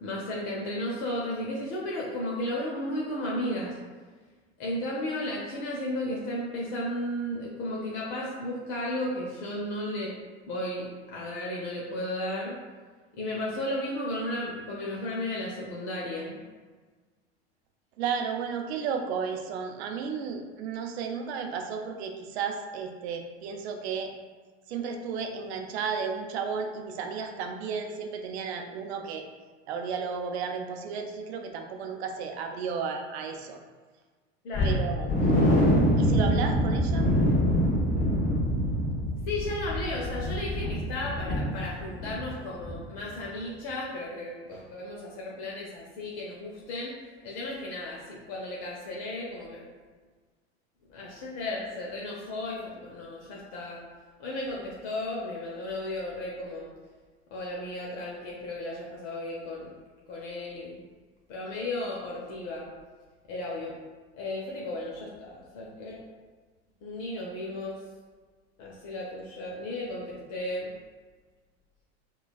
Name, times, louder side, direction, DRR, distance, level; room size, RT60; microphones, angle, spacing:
voice 1, 0.0-3.8 4.6-10.2 10.5-12.6 13.1-16.4 34.4-34.8 39.2-47.0 47.2-49.6 50.9-53.8 54.2-56.7 57.3-59.7 60.1-60.8 61.3-62.6 63.3-63.7 64.1-66.0 66.8-67.8 68.6-70.7, left 1 dB, 50° left, -4 dB, 0.8 m, -34 dB
voice 2, 18.0-24.1 24.7-29.3 29.7-33.6 34.6-35.1 36.0-37.1, right 6 dB, 65° right, 4 dB, 0.6 m, -33 dB
sound 1, 34.5-42.3 42.6-42.8 43.2-43.3, equal, 30° left, 1.3 m, -25 dB
4.7 x 2.3 x 2.3 m, 1.4 s
hypercardioid pair, 85°, 34 cm